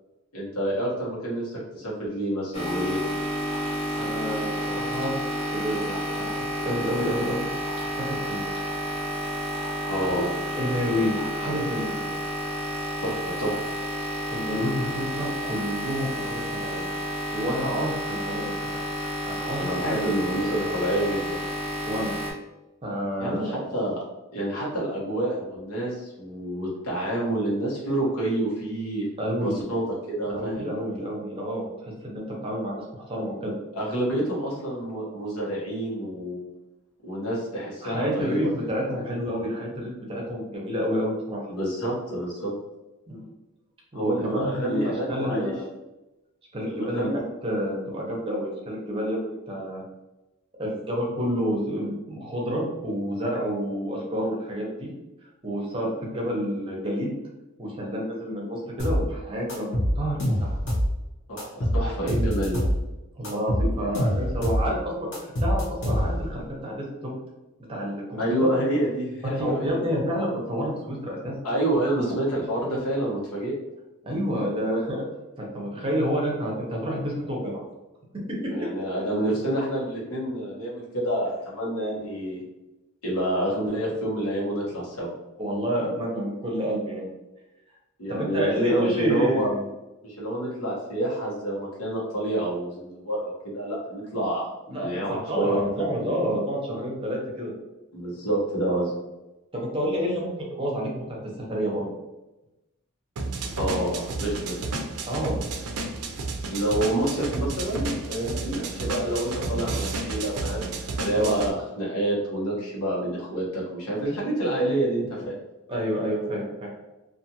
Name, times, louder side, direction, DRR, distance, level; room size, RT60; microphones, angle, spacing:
voice 1, 0.3-3.0 9.8-10.4 13.0-13.6 19.6-21.4 23.2-24.0 24.3-29.1 29.4-29.8 30.1-30.7 33.7-36.5 37.0-38.5 38.9-39.1 41.5-42.5 43.9-45.5 46.6-47.2 61.3-62.7 68.2-69.9 71.4-73.5 78.5-82.4 83.0-85.1 88.0-89.5 90.0-94.5 94.8-96.1 97.9-98.9 103.6-104.6 106.5-115.3, right 1 dB, 80° left, -5 dB, 1.1 m, -28 dB
sound 1, 2.5-22.3, equal, 25° left, 0.6 m, -30 dB
voice 2, 4.0-5.2 5.5-7.5 7.9-8.6 10.0-10.2 10.5-12.1 14.3-16.9 17.3-18.8 19.3-20.0 21.9-22.1 22.8-23.5 29.2-29.6 30.3-33.5 37.8-41.5 43.1-43.3 43.9-45.7 46.5-47.1 47.4-49.8 50.6-54.9 55.4-57.1 57.6-60.6 63.2-67.1 67.7-68.3 69.2-71.3 74.0-75.0 75.4-77.6 78.4-78.7 85.4-87.1 88.1-89.6 94.7-97.5 99.5-101.2 101.5-101.9 105.1-105.4 108.2-108.4 111.1-111.4 115.7-116.7, equal, 25° right, -3 dB, 0.7 m, -29 dB
sound 2, 58.8-59.0 59.5-60.9 61.4-62.8 63.2-64.7 65.1-66.3, equal, 55° left, 1.0 m, -25 dB
sound 3, 103.2-111.5, right 3 dB, 85° right, 0.4 m, -31 dB
2.5 x 2.4 x 2.8 m, 1.0 s
head